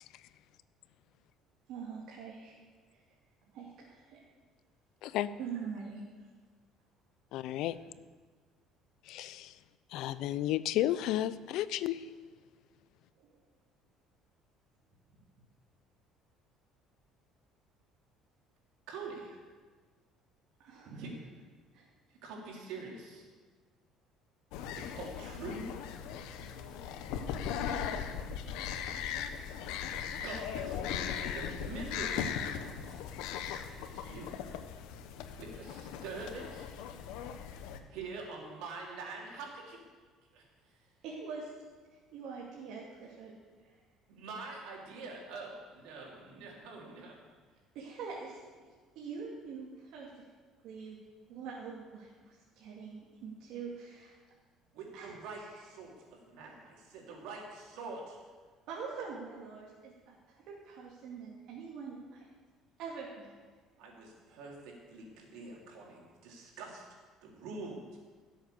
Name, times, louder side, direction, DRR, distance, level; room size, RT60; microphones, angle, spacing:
voice 1, 1.7-2.6 2.9-3.0 3.5-4.2 5.4-6.3 7.7-7.8 13.2-13.3 20.6-21.1 21.7-21.9 26.4-26.7 32.7-32.9 37.6-37.8 41.0-41.5 42.1-43.3 43.6-43.8 47.7-48.4 48.9-50.2 50.6-51.0 51.3-54.2 54.9-55.6 58.7-62.2 62.8-63.3, right 5 dB, 65° right, -4 dB, 2.5 m, -44 dB
voice 2, 7.3-7.7 9.1-9.5 9.9-12.0, left 13 dB, 65° left, 16 dB, 0.5 m, -32 dB
voice 3, 18.9-19.3 21.0-21.1 22.1-23.2 24.7-25.8 28.4-29.1 29.8-29.9 30.2-31.1 31.3-32.3 32.6-33.3 33.8-34.6 35.4-36.7 37.9-39.9 40.3-40.9 44.1-47.2 54.7-58.2 63.8-66.8 67.2-68.0, right 3 dB, 80° right, -2 dB, 3.9 m, -45 dB
sound 1, 24.5-37.8, left 8 dB, 85° left, 1.0 m, -38 dB
16.5 x 7.9 x 6.9 m, 1.5 s
cardioid pair, 150°, 0 cm